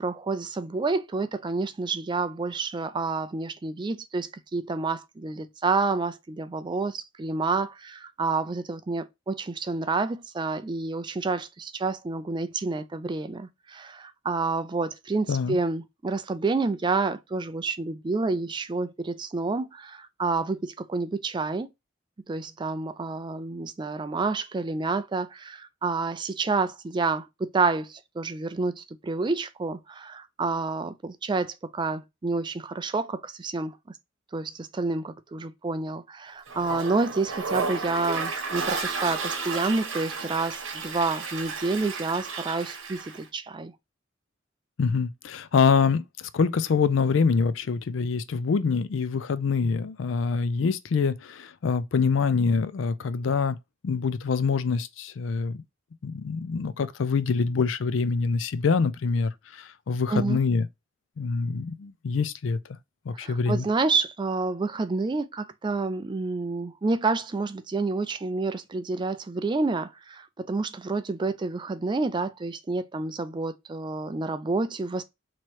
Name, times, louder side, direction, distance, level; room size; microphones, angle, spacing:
voice 1, 0.0-21.7 22.3-33.8 34.3-43.7 60.1-60.4 63.1-75.0, right 3 dB, 25° right, 0.3 m, -29 dB
Toilet flush, 36.5-43.2, right 4 dB, 80° right, 1.1 m, -32 dB
voice 2, 44.8-53.6 53.8-55.6 56.0-60.7 61.2-62.6 63.1-63.7, left 5 dB, 70° left, 0.4 m, -25 dB
3.0 x 2.9 x 4.5 m
head